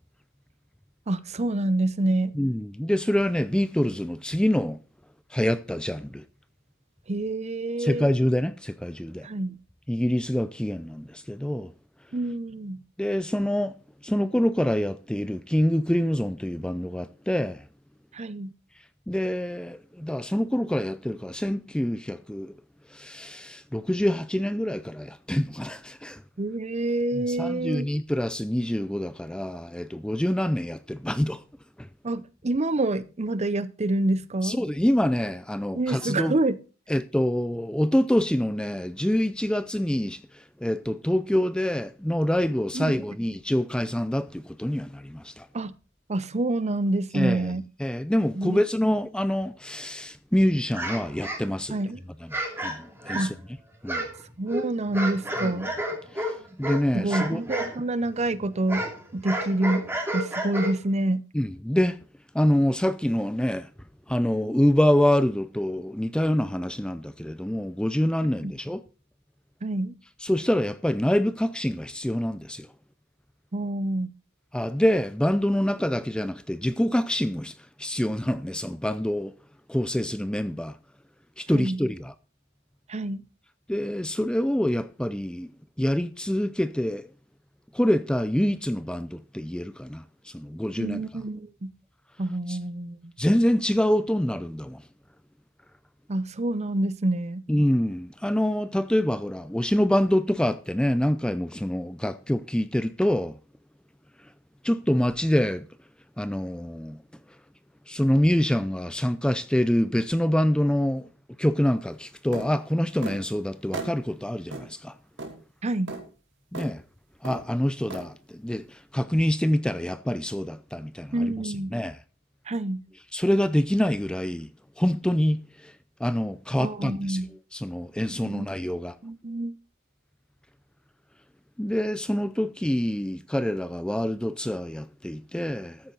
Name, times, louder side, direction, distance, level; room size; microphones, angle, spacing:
voice 1, 1.1-2.4 7.1-8.1 9.2-9.6 12.1-12.8 18.1-18.5 26.4-27.9 32.0-34.6 35.7-36.6 42.7-42.9 45.5-45.7 46.1-47.6 48.4-48.6 48.9-49.0 51.7-52.0 53.1-53.3 54.4-55.7 56.9-61.2 68.4-68.5 69.6-69.9 73.5-74.1 81.5-81.8 82.9-83.2 90.8-91.7 92.2-93.1 96.1-97.4 115.6-115.9 121.1-121.7 122.5-122.8 126.6-127.3 128.2-128.5 129.0-129.6, right 2 dB, 35° right, 0.7 m, -27 dB
voice 2, 2.3-4.8 5.3-6.2 7.8-9.3 9.9-11.7 13.0-13.7 14.0-17.7 19.1-22.5 22.9-26.2 27.1-31.4 31.8-31.9 34.4-36.3 36.9-45.5 47.1-47.5 47.8-51.8 52.2-52.3 52.6-53.3 53.8-54.0 55.4-55.5 56.1-56.2 56.6-57.4 61.3-62.0 62.3-63.7 64.1-68.8 70.2-72.7 74.5-77.5 77.8-79.3 79.7-80.8 81.4-82.1 83.7-85.5 85.8-87.1 87.7-91.0 92.5-92.6 93.2-94.8 97.5-103.4 104.6-105.7 106.2-107.0 107.9-111.1 111.4-114.9 116.5-116.8 117.2-122.0 123.1-124.5 124.8-125.7 126.0-127.2 127.5-128.9 131.6-135.8, equal, 5° left, 0.5 m, -26 dB
sound 1, 50.7-51.8 52.3-53.5 53.8-57.8 58.0-61.0, right 1 dB, 10° right, 2.7 m, -31 dB
sound 2, 112.3-112.5 113.0-113.2 113.7-113.9 114.5-114.7 115.2-115.4 115.9-116.0 116.5-116.7 117.2-117.4 117.9-118.1, right 3 dB, 60° right, 2.7 m, -35 dB
13.5 x 8.7 x 3.9 m
head